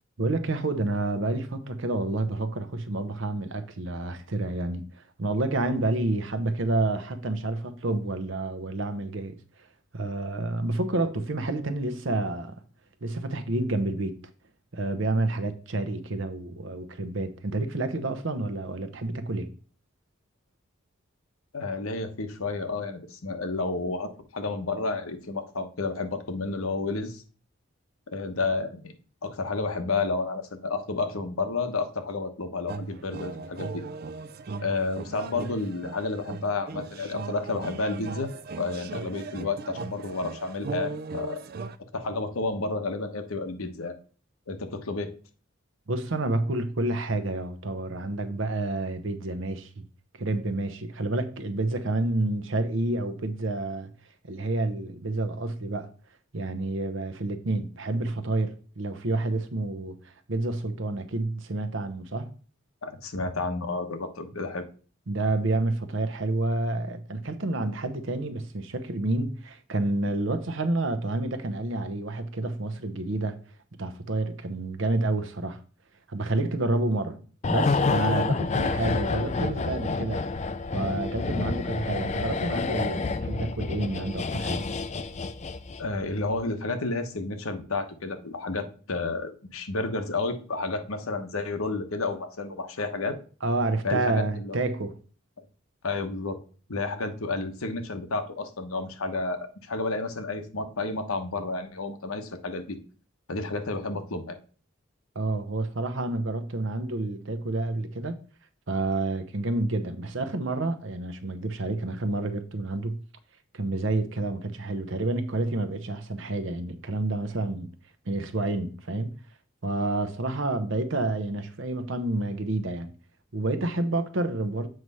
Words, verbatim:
بقول لك يا حود، انا بقالي فتره كده والله بفكر اخش المطبخ اعمل اكل اخترع يعني. انا والله جعان بقالي حبه كده، حتى مش عارف اطلب ولا ولا اعمل جاهز. أه بفكر اطلب في محل تاني لسه لسه فاتح جديد جنب البيت. أه بيعمل حاجات شرقي كده و- وكريبات. انت ليك في الاكل ده اصلا ولا ولا بتحب تاكل ايه؟ آه ليا فيه شوية اه يعني بس ما- لو هطلب حاجة من بره يعني في مطعم كده بحب أطلب منه اللي هو ويلز. آه ده يعني أكتر حاجة بحبها لو أنا مثلا أطلب أكل من بره، ده أكتر حاجة بطلبها لو هجيب برجرز والحاجات دي. آه وساعات برضو الحاجة اللي بحبها عامة، يعني أكتر أكلة بحبها البيتزا، يعني أغلبية الوقت عشان برضو ما بعرفش أعملها يعني. فأكتر حاجة بطلبها من بره غالبا هي بتبقى البيتزا يعني. أنت بتطلب إيه؟ بص، انا باكل كل حاجه يعتبر. عندك بقى بيتزا ماشي، كريب ماشي. خلي بالك البيتزا كمان شرقي او بيتزا اللي هي البيتزا الاصلي بقى. يعني بقى في الاتنين بحب الفطاير. لو في واحد اسمه بيتزا السلطان، اكيد سمعت عنه صح؟ سمعت عنه، اه جربته قبل كده، حلو. ده بيعمل فطاير حلوة. أنا أكلت من عند حد تاني بس مش فاكر مين. كان الواد صاحبنا تهامي ده كان قال لي عليه واحد كده في مصر الجديدة بتاع فطاير، كان جامد أوي الصراحة. هبقى خليك تجربه مرة. بس فالواحد آه، جربت بيتزا قبل كده، وأكلت من عنده كذا حاجة. جربت من عنده تحب تاكل إيه من عنده أكتر حاجة؟ آه، اللي هو الحاجات اللي هي السيجنتشر بتاعته كده بتبقى حاجات، آه، مش برجرز قوي، بتبقى حاجات مثلا زي رول كده او مثلا ومحشيه حاجات. اه فهي الحاجات دي عرفتها، اللي هو تاكو. ايوه بالظبط، اللي هي حاجات بتبقى السيجنتشر بتاعته اصلا، اللي هو مش حاجه مش حاجه بلاقي مثلا اي في مط- في اي مطعم بره، يعني هو متميز في الحاجات دي. فدي الحاجات اللي بحب اطلبها يعني. اه هو الصراحة أنا جربت من عنده التاكو ده قبل كده، فكان جامد جدا. بس آخر مرة يعني عشان ما أكدبش عليك، أنا آخر مرة جبته من عنده كان مزيت كده وما كانش حلو. تقريبا الكواليتي ما بقتش أحسن حاجة يعني. الكلام ده مثلا من أسبوعين، فاهم؟ فالصراحة بقيت يعني أشوف أي مطاعم جديدة يعني. وبقيت أحب أكتر برضه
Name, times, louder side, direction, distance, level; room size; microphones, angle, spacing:
voice 1, 0.2-9.4 9.9-12.6 13.0-14.2 14.7-19.5 45.9-49.8 50.1-53.9 54.2-55.9 56.3-62.3 65.1-73.4 73.8-75.6 76.1-77.2 77.5-80.2 80.7-84.6 93.4-95.0 105.1-108.2 108.7-113.0 113.5-117.7 118.1-119.1 119.6-122.9 123.3-124.7, right 2 dB, 60° right, 0.8 m, -29 dB
voice 2, 21.5-27.2 28.1-28.9 29.2-33.8 34.6-38.3 38.6-41.4 41.9-43.9 44.5-45.1 62.8-64.6 85.8-93.2 93.8-94.6 95.8-96.4 96.7-102.8 103.3-104.4, left 3 dB, 90° left, 1.0 m, -31 dB
sound 1, 32.7-41.8, right 4 dB, 45° right, 0.4 m, -38 dB
sound 2, 77.4-86.0 86.2-86.4, left 3 dB, 30° left, 0.4 m, -28 dB
7.7 x 3.1 x 5.5 m
head